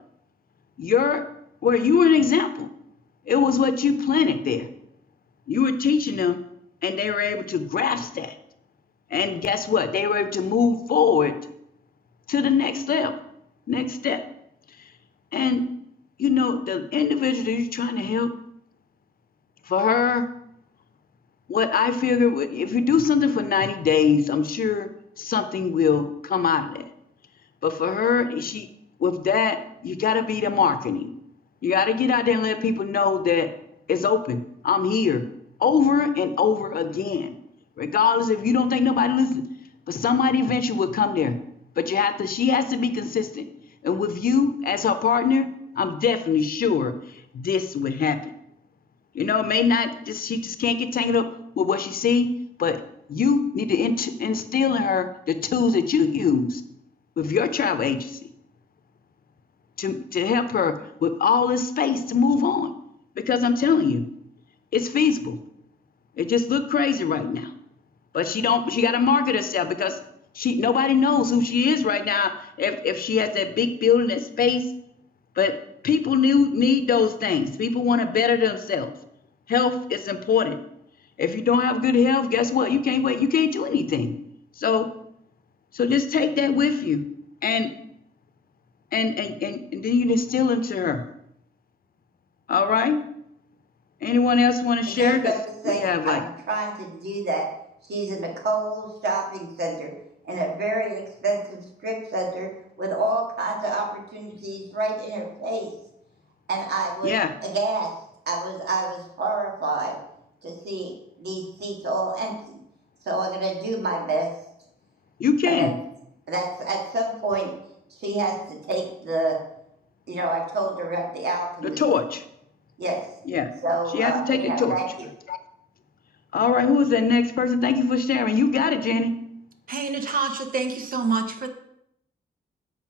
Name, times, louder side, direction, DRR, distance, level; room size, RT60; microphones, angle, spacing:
voice 1, 0.8-1.2 1.6-2.7 3.3-4.7 5.5-6.4 6.8-8.3 9.1-11.3 12.3-13.1 13.7-14.2 15.3-15.6 16.2-18.3 19.7-20.2 21.5-24.9 25.2-26.8 27.6-28.7 29.0-29.6 29.8-31.1 31.6-33.5 33.9-34.4 34.6-35.2 35.6-37.3 37.8-39.4 39.9-41.3 41.8-43.4 43.8-45.5 45.8-46.9 47.3-48.3 49.1-51.3 51.6-52.3 52.6-52.8 53.1-56.6 57.2-58.2 59.8-60.7 61.0-62.7 63.2-64.0 64.7-65.4 66.2-67.5 68.1-70.0 70.4-72.3 72.6-74.6 75.4-75.5 75.8-78.9 79.5-80.6 81.2-84.1 84.6-84.9 85.7-87.0 87.4-87.7 88.9-91.0 92.5-93.0 94.0-95.3 95.6-96.2 107.0-107.3 115.2-115.7 121.8-122.2 123.3-123.5 123.9-124.7 125.3-125.4 126.3-129.1, left 6 dB, 65° left, 10 dB, 0.7 m, -22 dB
voice 2, 94.9-95.4 95.6-97.5 97.8-99.9 100.2-102.5 102.8-105.7 106.5-107.2 107.4-107.9 108.3-110.0 110.4-110.9 111.2-112.6 113.1-114.3 115.4-115.7 116.3-117.6 118.0-119.4 120.1-121.8 122.8-123.0 123.6-125.1, right 2 dB, 85° right, 1 dB, 2.1 m, -27 dB
voice 3, 129.7-131.5, right 4 dB, 60° right, 7 dB, 1.0 m, -26 dB
7.5 x 5.1 x 5.9 m, 0.75 s
wide cardioid pair, 140°, 17 cm